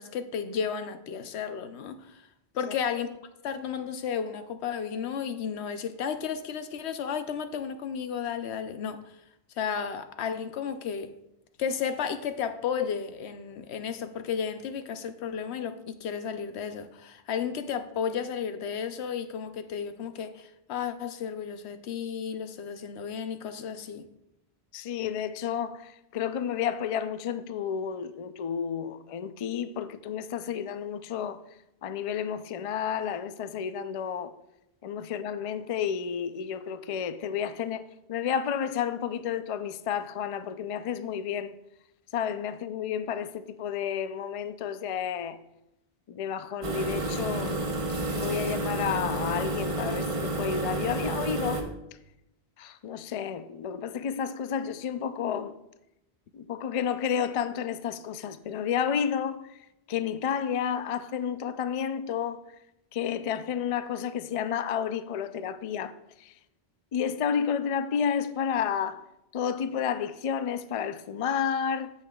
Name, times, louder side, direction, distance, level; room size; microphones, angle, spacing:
voice 1, 0.0-2.2 2.5-3.1 3.4-9.0 9.6-11.1 11.6-24.1, left 7 dB, 90° left, 0.9 m, -33 dB
voice 2, 24.7-31.4 31.8-34.3 34.8-37.8 38.1-41.5 42.1-45.4 46.1-47.7 48.1-51.7 52.6-55.5 56.3-59.6 59.9-62.4 62.9-66.3 66.9-69.1 69.3-71.9, left 8 dB, 55° left, 0.4 m, -31 dB
sound 1, 46.6-51.6, right 2 dB, 30° right, 1.1 m, -30 dB
15.5 x 5.5 x 2.3 m
omnidirectional pair, 1.1 m